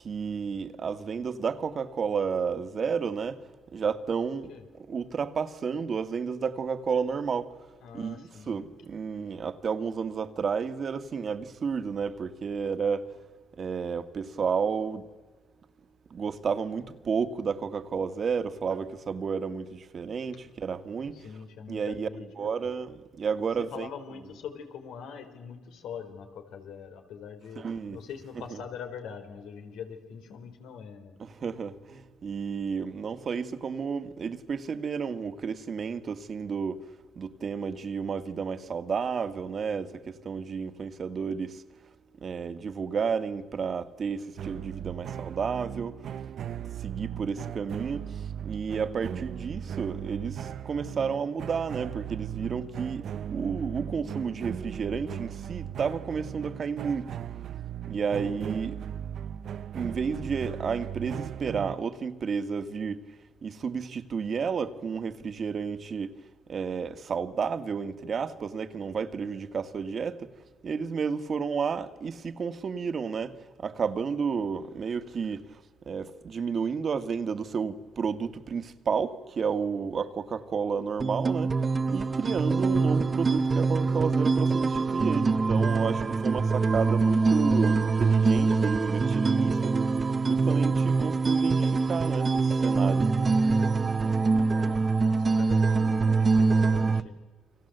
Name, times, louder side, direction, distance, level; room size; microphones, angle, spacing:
voice 1, 0.0-3.4 3.7-4.5 4.9-7.5 7.9-13.1 13.6-15.1 16.1-21.2 21.7-22.1 22.4-23.9 27.6-28.0 28.5-28.6 31.2-36.8 37.2-41.6 42.2-46.0 46.7-57.2 57.9-58.8 59.7-63.0 63.4-66.1 66.5-70.3 70.6-89.9 90.3-93.1, right 6 dB, 50° right, 1.8 m, -31 dB
voice 2, 7.8-8.7 21.1-22.7 23.7-27.6 27.9-31.1 82.3-82.5 94.5-97.1, left 7 dB, 85° left, 4.3 m, -43 dB
sound 1, 44.4-61.8, right 9 dB, 65° right, 0.8 m, -37 dB
sound 2, 81.0-97.0, right 4 dB, 35° right, 1.2 m, -24 dB
29.5 x 25.0 x 8.0 m
cardioid pair, 90°, 0 cm